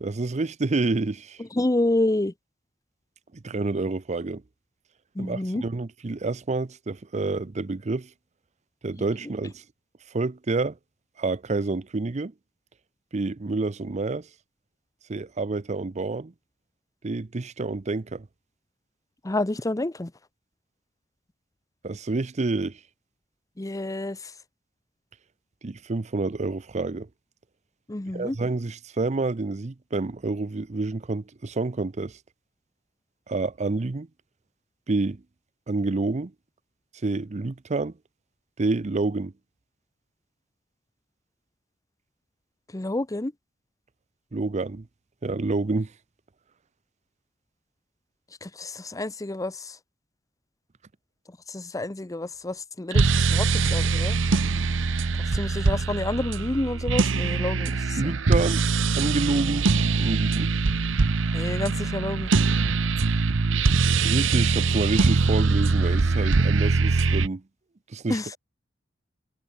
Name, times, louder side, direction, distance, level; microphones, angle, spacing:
voice 1, 0.0-1.4 3.3-4.4 5.2-8.1 8.8-9.6 10.1-10.8 11.2-12.3 13.1-14.3 15.1-16.3 17.0-18.3 21.8-22.8 25.6-27.1 28.1-32.2 33.3-34.1 34.9-35.2 35.7-36.3 37.0-37.9 38.6-39.3 44.3-44.9 45.2-45.9 58.0-58.6 58.9-59.7 60.0-60.5 64.0-67.4 67.9-68.4, right 3 dB, 35° right, 0.6 m, -28 dB
voice 2, 1.5-2.3 5.2-5.6 19.2-20.1 23.6-24.2 27.9-28.4 42.7-43.3 48.4-49.8 51.5-54.2 55.2-58.2 61.3-62.3 68.1-68.3, left 2 dB, 20° left, 0.7 m, -29 dB
sound 1, 52.9-67.3, right 4 dB, 75° right, 0.8 m, -23 dB
head